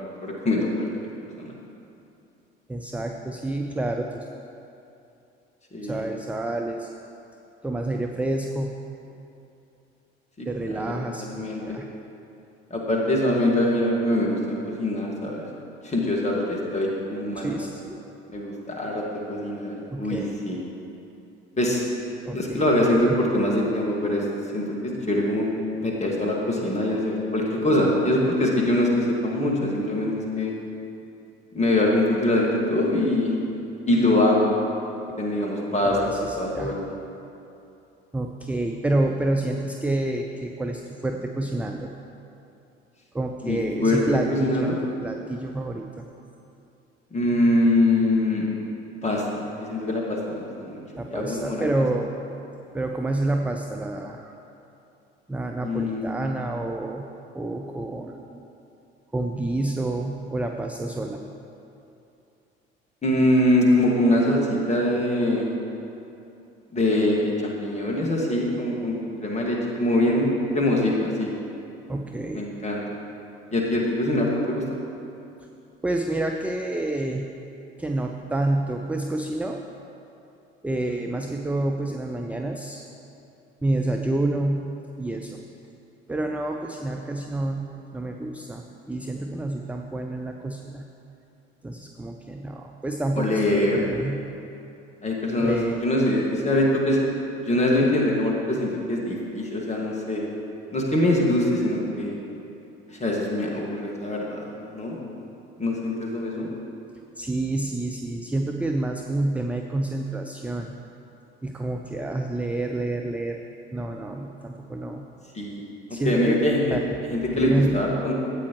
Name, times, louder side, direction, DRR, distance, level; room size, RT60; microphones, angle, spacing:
voice 1, 0.2-0.9 1.4-1.5 5.7-6.0 10.4-10.9 11.2-11.6 12.7-15.4 15.8-17.5 18.3-19.0 19.3-20.6 21.6-21.8 22.3-24.3 24.5-25.5 25.7-30.5 31.5-33.3 33.9-34.5 35.2-36.0 36.4-36.8 43.4-44.0 44.3-44.8 47.1-48.5 49.0-50.8 51.1-51.7 55.6-56.0 63.0-65.4 66.7-69.0 69.2-71.3 72.3-72.8 73.5-74.6 93.2-93.8 95.0-97.0 97.5-100.2 100.7-102.1 102.9-105.0 105.6-106.5 115.3-115.6 116.0-116.8 117.1-118.1, left 1 dB, 20° left, -2 dB, 2.0 m, -23 dB
voice 2, 2.7-4.3 5.8-6.9 7.6-8.8 10.4-11.9 17.4-18.0 19.9-20.3 22.2-23.1 35.3-35.4 35.8-36.7 38.1-41.9 43.1-46.1 51.0-52.1 52.7-54.4 55.3-57.0 57.3-58.5 59.1-61.2 71.9-72.4 75.8-77.3 77.8-79.6 80.6-82.8 83.6-84.7 85.0-85.4 86.1-90.8 91.6-93.6 93.9-94.3 95.4-95.8 107.1-110.7 111.4-113.4 113.7-115.1 115.9-116.4 116.7-117.0 117.4-117.9, right 2 dB, 5° right, 3 dB, 0.5 m, -28 dB
13.5 x 8.4 x 3.1 m, 2.8 s
figure-of-eight pair, 60°, 32 cm